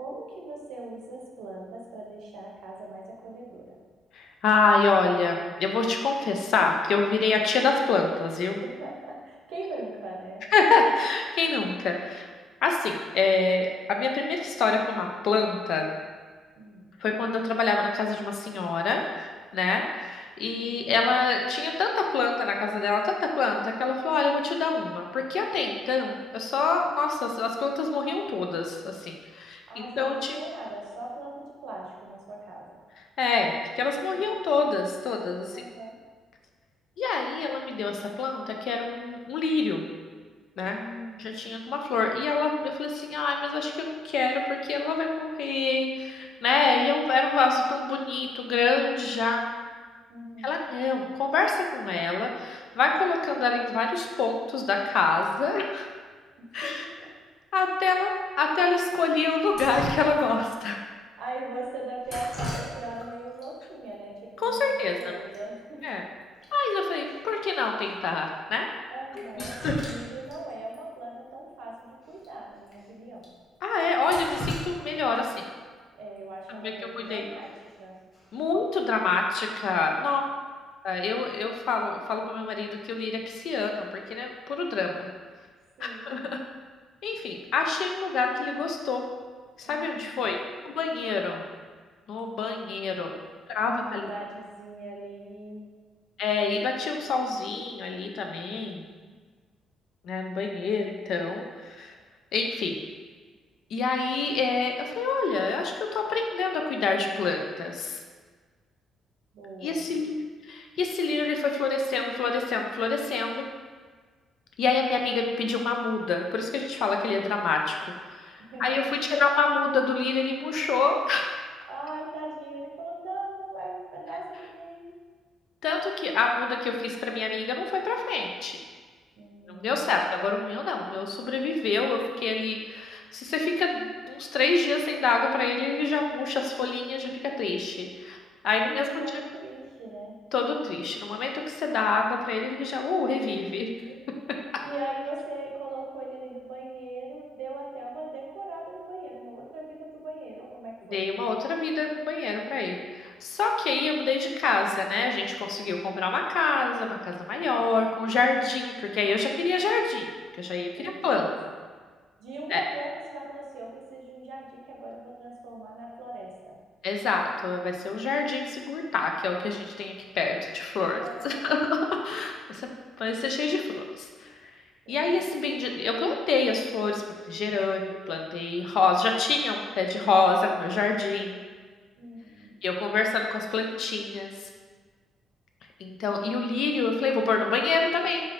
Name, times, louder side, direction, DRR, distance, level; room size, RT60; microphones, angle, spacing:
voice 1, 0.0-3.8 8.6-10.4 16.6-16.9 20.5-21.1 29.7-32.6 34.1-34.2 35.5-36.0 40.6-41.4 50.1-50.6 56.4-57.1 61.2-65.8 68.9-73.3 76.0-78.0 79.6-80.0 85.8-86.3 89.6-90.2 90.9-91.2 92.5-93.0 93.6-95.7 109.3-109.8 118.5-118.9 121.7-124.9 129.2-129.9 138.7-140.1 143.9-144.0 144.6-151.0 157.4-157.6 160.8-161.4 162.2-166.6 171.0-171.6 174.9-175.2 182.0-182.5 186.2-186.3, right 2 dB, 85° right, -1 dB, 0.6 m, -39 dB
voice 2, 4.1-8.6 10.5-12.3 12.6-15.9 17.0-30.4 33.2-35.6 37.0-39.9 40.6-40.8 41.2-49.5 50.4-55.9 56.5-56.9 57.5-60.8 64.4-65.0 65.8-66.0 66.5-68.7 69.4-69.8 73.6-75.4 76.5-77.3 78.3-80.2 80.8-85.1 85.8-86.4 87.0-89.0 89.6-90.4 90.6-91.4 92.1-93.1 93.5-94.1 96.2-98.8 100.0-101.9 102.3-102.8 103.7-108.0 109.6-110.2 110.5-113.5 114.6-117.8 118.1-118.3 118.6-121.3 125.6-128.6 129.5-138.2 138.4-139.1 140.3-143.7 150.9-160.1 160.4-161.3 162.5-162.6 166.8-172.7 173.0-174.5 174.9-181.4 182.6-184.5 185.8-188.2, left 4 dB, 75° left, 3 dB, 0.4 m, -27 dB
Drip, 59.5-60.5 62.0-63.1 63.4-63.5 64.4-64.5 64.8-65.0 65.3-65.4 65.9-66.0 66.4-66.5 67.1-67.2 67.9-68.0 69.2-70.4 70.7-70.8 72.2-72.3 72.7-72.8 73.2-73.3 73.8-75.4 77.4-77.7 78.1-78.5, equal, 45° left, 0.9 m, -36 dB
3.9 x 3.2 x 2.5 m, 1.5 s
cardioid pair, 90°, 0 cm